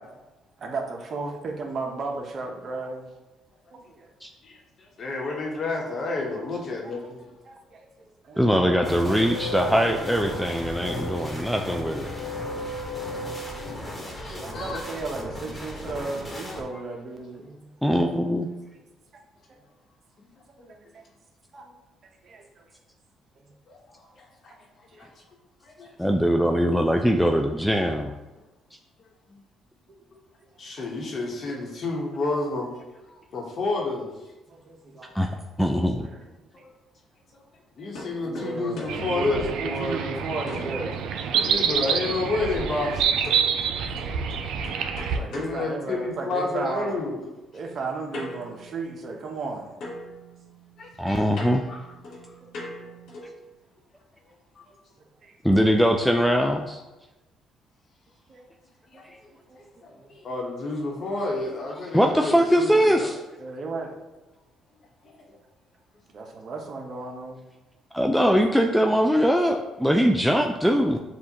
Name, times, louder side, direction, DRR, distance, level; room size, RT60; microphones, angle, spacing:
voice 1, 0.6-3.1 3.7-4.1 6.8-6.9 7.4-10.5 13.6-18.0 19.5-19.6 20.6-21.0 21.5-21.7 22.2-22.6 23.4-23.5 24.9-25.1 34.5-35.1 36.0-36.2 37.8-37.9 38.2-41.0 41.4-41.6 43.9-44.1 44.5-44.9 45.2-47.1 47.5-49.7 52.8-52.9 55.2-55.4 56.7-56.8 58.3-58.5 58.9-59.0 59.5-60.1 63.4-63.9 66.1-67.4, right 3 dB, 50° right, 1 dB, 0.9 m, -35 dB
voice 2, 5.0-7.3 13.8-14.8 16.5-16.6 20.6-20.7 23.7-24.5 25.0-25.1 25.6-25.9 29.3-29.4 30.6-32.7 33.1-34.1 37.8-40.1 41.4-43.3 44.7-47.2 50.8-51.2 51.7-51.8 54.6-54.7 58.9-59.0 59.8-63.1 65.0-65.1, left 3 dB, 50° left, -1 dB, 1.2 m, -30 dB
voice 3, 8.4-12.1 17.8-18.5 26.0-28.1 35.1-35.3 35.6-36.1 51.0-51.6 55.4-56.8 61.9-63.2 67.9-71.0, equal, ahead, 3 dB, 0.3 m, -21 dB
sound 1, 8.8-16.6, left 1 dB, 20° left, 1.3 m, -35 dB
sound 2, 38.0-40.0 40.5-42.3 43.2-46.5 48.1-49.5 49.8-53.5, equal, 70° left, 1.0 m, -41 dB
sound 3, 38.9-45.2, right 7 dB, 80° right, 0.4 m, -27 dB
7.1 x 2.4 x 2.9 m, 1.1 s
cardioid pair, 85°, 0 cm